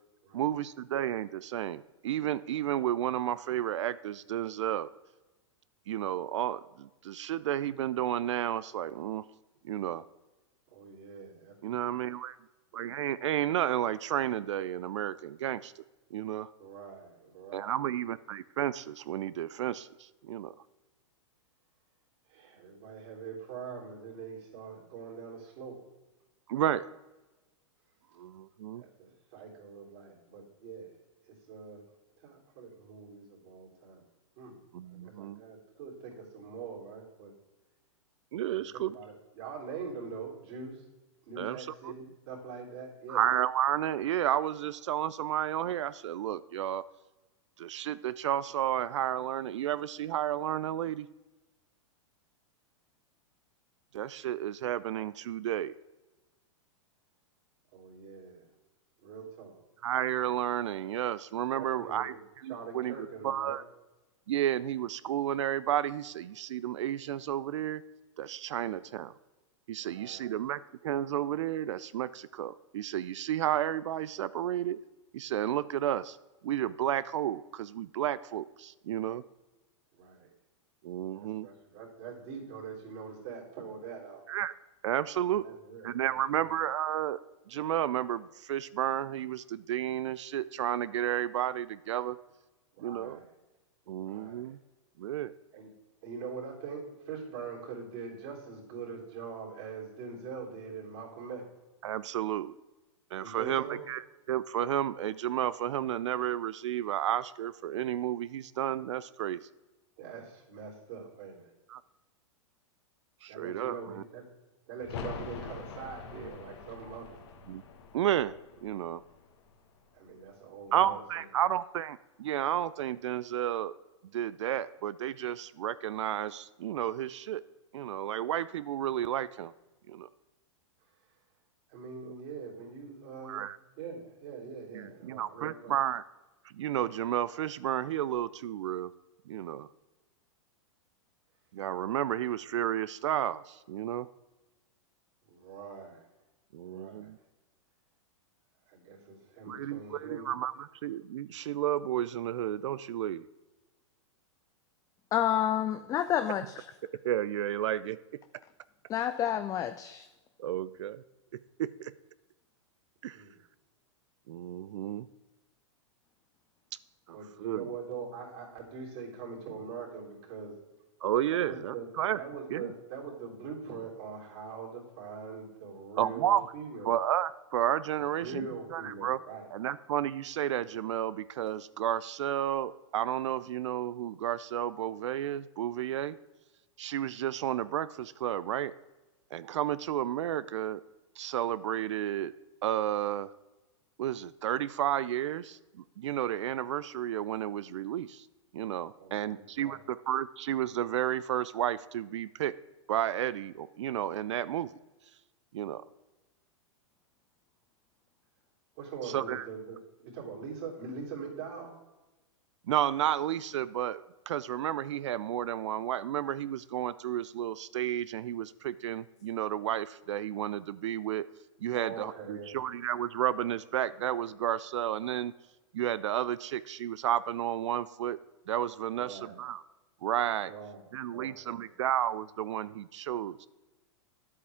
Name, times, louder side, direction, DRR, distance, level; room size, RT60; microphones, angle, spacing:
voice 1, 0.3-4.9 5.9-9.2 9.6-10.0 11.6-12.4 12.7-15.7 16.1-16.5 17.5-20.5 26.5-26.9 28.2-28.8 34.7-35.4 38.3-38.9 41.4-41.9 43.1-46.8 47.6-51.1 53.9-55.7 59.8-62.1 62.4-62.9 63.2-63.6 64.3-67.8 68.2-69.1 69.7-74.8 75.1-76.2 76.4-79.2 80.8-81.5 84.3-84.5 84.8-85.6 85.8-87.2 87.5-92.2 92.8-93.2 93.9-94.6 95.0-95.3 101.8-102.5 103.1-104.0 104.3-109.4 111.7-111.8 113.2-114.0 117.5-117.6 117.9-118.3 118.6-119.0 120.7-123.8 124.1-127.4 127.7-129.5 129.9-130.1 132.1-132.2 133.2-133.6 134.7-136.0 136.4-138.9 139.3-139.7 141.5-144.1 146.5-147.2 149.5-153.3 157.0-158.0 160.4-161.0 161.3-161.9 163.0-163.2 164.3-165.1 167.1-167.6 171.0-172.2 172.5-172.7 176.0-176.5 176.8-179.2 179.5-186.2 186.8-188.7 189.3-190.8 191.2-192.3 192.6-193.3 194.0-198.3 198.5-202.5 202.9-204.7 205.5-205.8 209.0-209.5 212.7-221.3 221.6-225.3 225.7-228.2 228.5-229.6 230.0-230.5 230.9-233.5, right 12 dB, 70° right, 18 dB, 0.4 m, -32 dB
voice 2, 10.7-11.8 16.6-17.7 22.3-25.8 28.8-30.9 31.3-31.8 32.2-34.0 34.4-34.6 34.9-37.3 38.4-40.9 41.2-43.2 57.7-58.5 59.0-59.6 61.5-62.2 62.5-63.6 69.8-70.4 79.9-80.3 81.1-84.2 85.4-86.5 92.7-93.3 94.0-94.5 95.5-95.7 96.0-101.4 103.2-103.8 110.0-111.4 113.3-114.3 114.7-117.2 119.9-121.3 131.7-133.4 133.8-135.8 145.2-146.1 146.6-147.1 148.7-150.3 163.1-163.4 167.1-170.5 171.3-171.9 172.1-176.9 178.0-179.5 199.0-199.8 208.8-211.7 221.7-222.6 228.9-229.3 230.4-230.8 231.1-231.7, right 5 dB, 55° right, -3 dB, 3.6 m, -43 dB
sound 1, 114.8-120.4 120.7-120.8, left 5 dB, 60° left, 1.5 m, -45 dB
voice 3, 155.1-156.6 158.9-160.1, left 10 dB, 20° left, 11 dB, 0.4 m, -29 dB
10.5 x 8.2 x 3.5 m, 1.1 s
hypercardioid pair, 110°, 16 cm